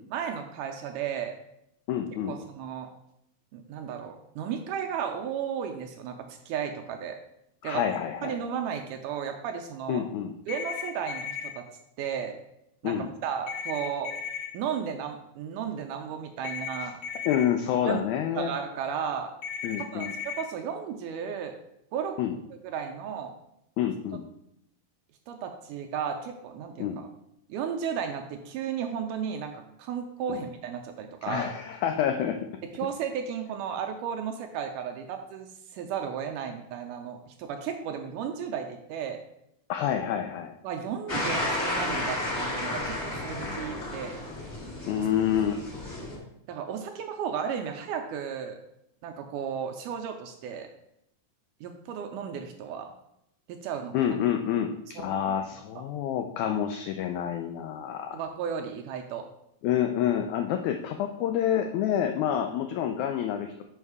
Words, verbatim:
前の会社で結構その、うんうん、なんだろう飲み会が多いんですよ。なんか付き合いとかで。でもやっぱり飲まないけど、やっぱりその、うんうん、上の世代の人たちってなんかまたこう飲んでな飲んでなんぼみたいなうんそうだねがあるから、うん、多分それこそよんじゅうご、ろくぐらいの人、うん、人たちが結構なんていうか、うん、よんじゅう代になって急に本当になんか肝硬変みたいになっちゃったりとかで強制的にこのアルコールの世界から離脱せざるを得ないみたいなの人が結構でもよんじゅう代でいて、はいはいはい。まあ、よんじゅう代なんだっていうのが聞いて、だからお酒の方がある意味早くなんかこう症状としてよっぽど飲んでる人は出ちゃうのかな。うんうんうん。ああ、そうかもしれないな。タバコより意外と。うんうん。あ、だってタバコでね、まあもちろんがんになる人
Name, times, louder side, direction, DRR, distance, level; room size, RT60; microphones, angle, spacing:
voice 1, 0.1-1.3 2.3-2.9 3.5-7.2 7.6-10.0 10.5-11.7 12.0-12.4 12.8-14.1 14.5-17.0 17.9-18.0 18.3-19.3 19.8-21.6 21.9-22.2 22.6-23.3 25.3-26.9 27.5-31.5 32.7-39.2 40.6-44.2 45.0-45.1 46.5-48.6 49.0-50.7 51.6-52.9 53.5-54.2 54.9-55.3 58.1-59.3, right 7 dB, 80° right, 4 dB, 1.9 m, -34 dB
voice 2, 1.9-2.4 7.6-8.4 9.9-10.3 12.8-13.1 17.2-18.5 19.6-20.1 22.2-22.3 23.8-24.2 26.8-27.0 31.3-32.4 39.7-40.5 44.9-45.6 53.9-54.7 55.0-58.2 59.6-63.5, left 9 dB, 90° left, 5 dB, 1.7 m, -28 dB
Phone Old Landline Ringing, 10.5-11.5 13.5-14.5 16.4-17.4 19.4-20.4, left 7 dB, 55° left, 2.4 m, -35 dB
sound 1, 41.1-46.2, left 1 dB, 30° left, 1.4 m, -32 dB
5.7 x 5.3 x 4.7 m, 0.79 s
omnidirectional pair, 4.0 m